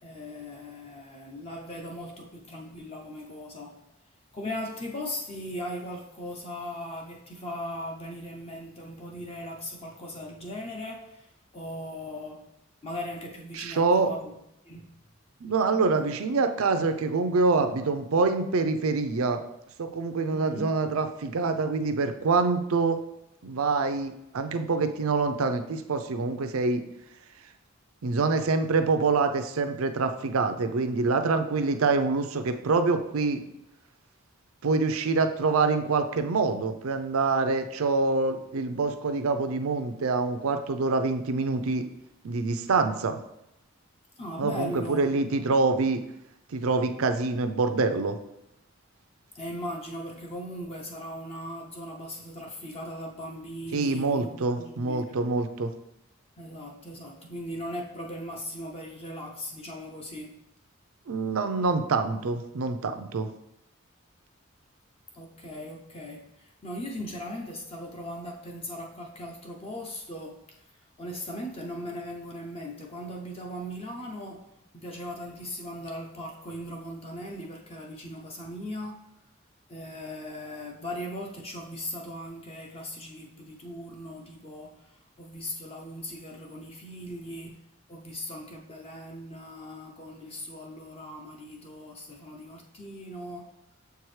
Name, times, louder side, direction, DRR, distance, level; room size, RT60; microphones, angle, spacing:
voice 1, 0.0-3.8 4.3-12.5 12.8-14.4 14.6-14.9 20.3-20.7 44.2-45.0 49.3-55.2 56.4-60.4 65.1-70.6 71.0-74.5 74.7-79.0 79.7-87.6 87.9-93.5, left 1 dB, 30° left, 0 dB, 0.6 m, -39 dB
voice 2, 13.5-14.1 15.4-19.4 19.8-23.0 23.4-26.8 28.0-33.4 34.6-41.8 42.2-43.2 44.4-46.0 46.5-48.2 53.7-55.7 61.1-63.3, right 4 dB, 90° right, 8 dB, 0.5 m, -26 dB
6.8 x 4.6 x 3.2 m, 0.82 s
head